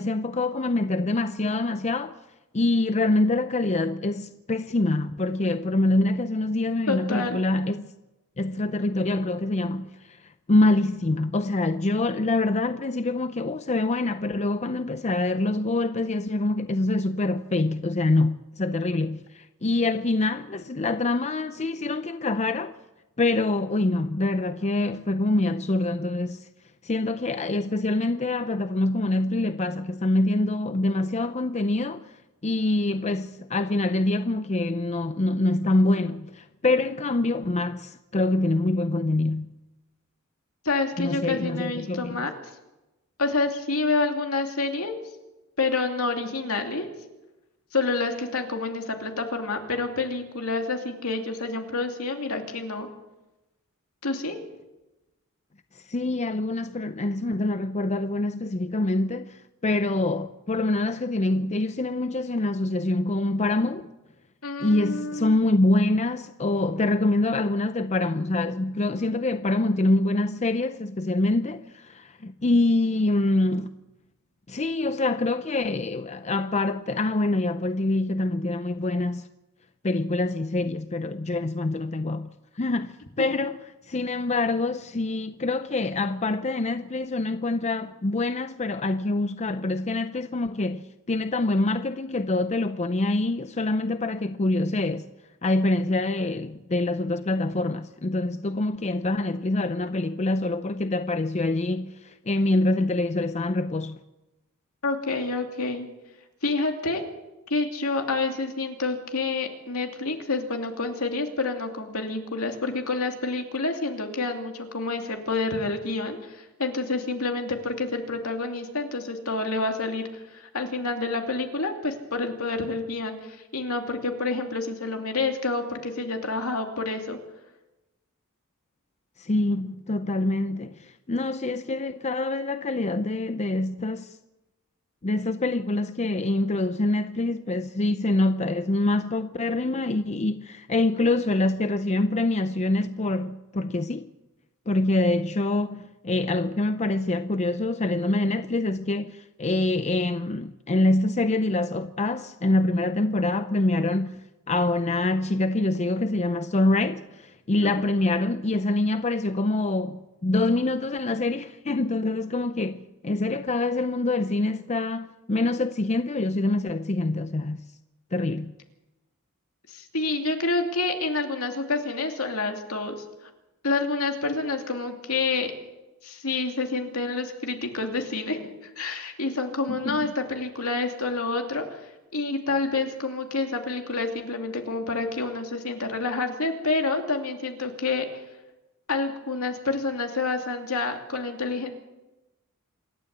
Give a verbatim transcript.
se ha enfocado como en meter demasiado, demasiado, y realmente la calidad es pésima, porque por lo menos mira que hace unos días me vi una Total. película es, extraterritorial, creo que se llama, malísima. O sea, yo la verdad al principio como que, uh, se ve buena, pero luego cuando empecé a ver los golpes y eso, yo como que eso se ve súper fake, o sea, no, está terrible. Y al final, pues, la trama sí hicieron que encajara, pero, uy, no, de verdad que fue como muy absurdo. Entonces, siento que especialmente a plataformas como Netflix le pasa que están metiendo demasiado contenido y pues al final del día como que no, no, no es tan bueno. Pero en cambio, Max creo que tiene muy buen contenido. Sabes que No yo sé, casi no no he sé, ¿tú qué visto opinas? Max. O sea, sí veo algunas series, pero no originales. Solo las que están como en esta plataforma, pero películas así que ellos hayan producido, mira que no. ¿Tú sí? Sí, algunas, pero en ese momento no recuerdo alguna específicamente, pero por lo menos las que tienen, ellos tienen muchas en asociación con Paramount y es, son Mm, muy buenas, o te recomiendo algunas de Paramount, o sea, creo- siento que Paramount tiene muy buenas series especialmente, y mm, sí, o sea, creo que aparte, ah, bueno, y Apple T V que también tiene muy buenas películas y series, pero yo en ese momento no tengo Apple. Pero, sin embargo, sí, creo que aparte de Netflix uno encuentra buenas, pero hay que buscar. Pero es que Netflix como que tiene tan buen marketing que todo te lo pone ahí solamente para que curiosees, a diferencia de, de las otras plataformas. Entonces tú como que entras a Netflix a ver una película solo porque te apareció allí eh, mientras el televisor estaba en reposo. ok, ok. Fíjate que yo a veces siento que Netflix es bueno con series, pero no con películas, porque con las películas siento que dan mucho como ese poder del guión. Entonces simplemente porque es el protagonista, entonces todo le va a salir al final de la película, pues por el poder del guión, y no porque, por ejemplo, si se lo merezca o porque se haya trabajado por eso. Sí, totalmente. No, sí, es que cada vez la calidad de, de estas, de estas películas que introduce Netflix, pues sí se nota, es más paupérrima y, y- e incluso las que reciben premiaciones por, porque sí, porque de hecho eh, algo que me parecía curioso saliéndome de Netflix es que eh, em, en esta serie The Last of Us, en la primera temporada premiaron a una chica que yo sigo que se llama Stone Wright y la Ujú. premiaron y esa niña apareció como dos minutos en la serie, entonces es como que, en serio, cada vez el mundo del cine está menos exigente o yo soy demasiado exigente, o sea, es terrible. Sí, yo creo que en algunas ocasiones son las dos. Algunas personas como que sí se sienten los críticos de cine y son como, no, esta película, esto, lo otro, y tal vez como que esa película es simplemente como para que uno se sienta a relajarse, pero también siento que algunas personas se basan ya con la inteligencia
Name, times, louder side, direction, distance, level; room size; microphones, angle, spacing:
voice 1, 0.0-2.1 2.5-7.9 8.4-22.7 23.2-26.5 26.8-32.0 32.4-39.5 41.0-42.2 55.8-63.9 64.6-73.7 74.5-79.3 79.8-83.6 83.9-95.1 95.4-104.0 129.2-134.2 135.0-144.1 144.7-154.2 154.5-167.6 168.1-168.5 179.7-180.1, left 2 dB, 30° left, 0.6 m, -25 dB
voice 2, 6.9-7.4 40.6-42.3 43.2-45.0 45.6-46.9 47.7-52.9 54.0-54.4 64.4-65.4 83.2-83.3 104.8-105.9 106.4-107.0 107.5-127.2 157.6-157.9 169.7-173.0 173.6-175.5 176.0-181.8 182.1-188.1 188.9-191.7, left 3 dB, 75° left, 2.8 m, -28 dB
26.5 x 12.0 x 8.3 m
head